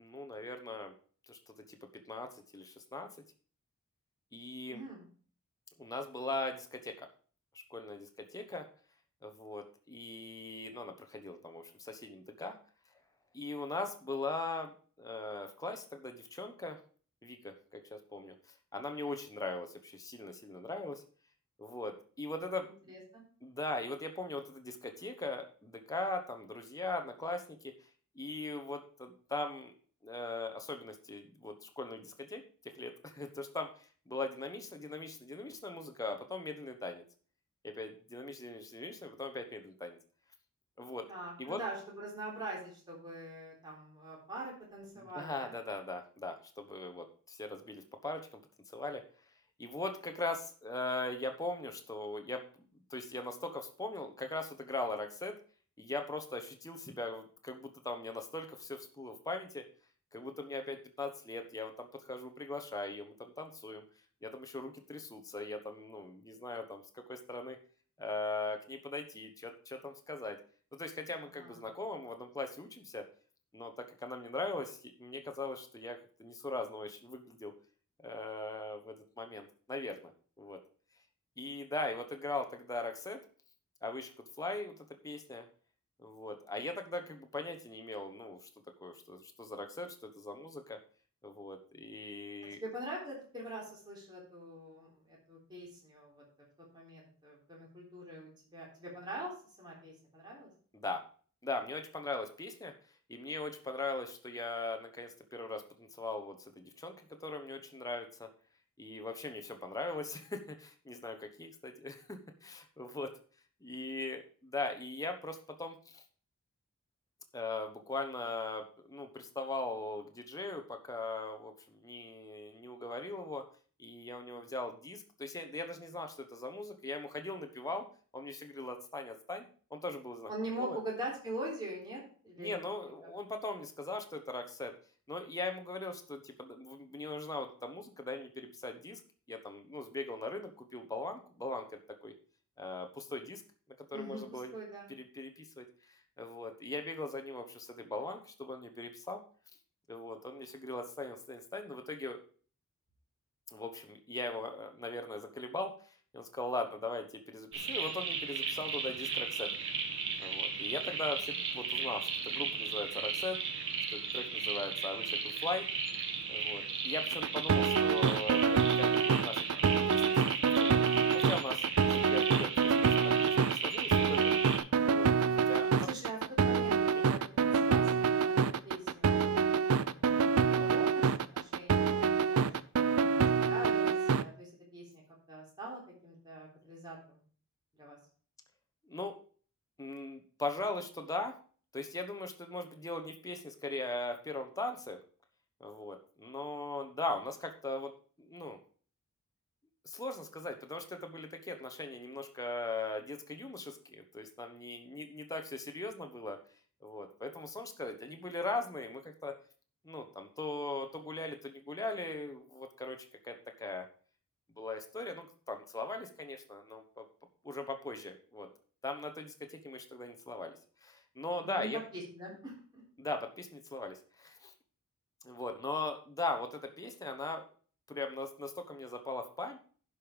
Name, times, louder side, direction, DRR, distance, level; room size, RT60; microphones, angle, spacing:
voice 1, 0.0-0.9 1.3-1.4 1.7-1.8 2.1-3.1 4.3-4.8 5.8-7.1 7.7-8.7 9.2-12.6 13.3-16.8 17.2-18.3 18.7-21.0 21.6-22.9 23.4-27.7 28.1-29.7 30.0-37.0 37.6-40.0 40.8-41.1 41.4-41.6 45.0-48.4 48.7-49.0 49.6-52.4 52.7-55.4 55.8-59.7 60.1-63.8 64.2-67.6 68.0-70.4 70.7-73.0 73.5-77.5 78.0-80.1 80.4-80.6 81.4-83.2 83.8-84.8 85.0-85.4 86.0-88.5 88.8-90.8 91.2-92.6 100.7-101.0 101.4-102.7 103.1-108.3 108.8-113.2 113.6-116.0 117.3-123.5 123.8-127.9 128.1-130.3 130.6-130.8 132.4-134.8 135.1-139.0 139.3-142.1 142.6-143.4 143.8-144.5 144.9-149.2 149.9-152.2 153.5-159.5 160.2-163.4 163.9-165.7 166.3-174.3 174.9-175.1 175.4-175.9 176.9-177.1 180.6-180.7 188.8-189.2 189.8-191.3 191.7-195.0 195.6-198.6 199.8-206.4 206.8-209.4 209.8-213.9 214.5-217.0 217.4-218.5 218.8-221.8 223.0-224.5 225.2-227.4 227.9-229.6, left 2 dB, 15° left, 6 dB, 1.1 m, -40 dB
voice 2, 4.7-5.0 22.7-23.2 41.1-45.5 71.3-71.6 92.6-96.2 96.7-100.5 130.3-132.6 143.9-144.9 164.5-164.6 175.8-182.5 182.8-185.0 185.3-187.2 187.8-188.0 221.4-222.8, right 1 dB, 20° right, -3 dB, 3.7 m, -44 dB
sound 1, 157.5-174.6, right 5 dB, 60° right, 1.8 m, -36 dB
sound 2, 167.1-184.2, right 6 dB, 85° right, 0.5 m, -27 dB
11.0 x 5.6 x 5.1 m, 0.42 s
head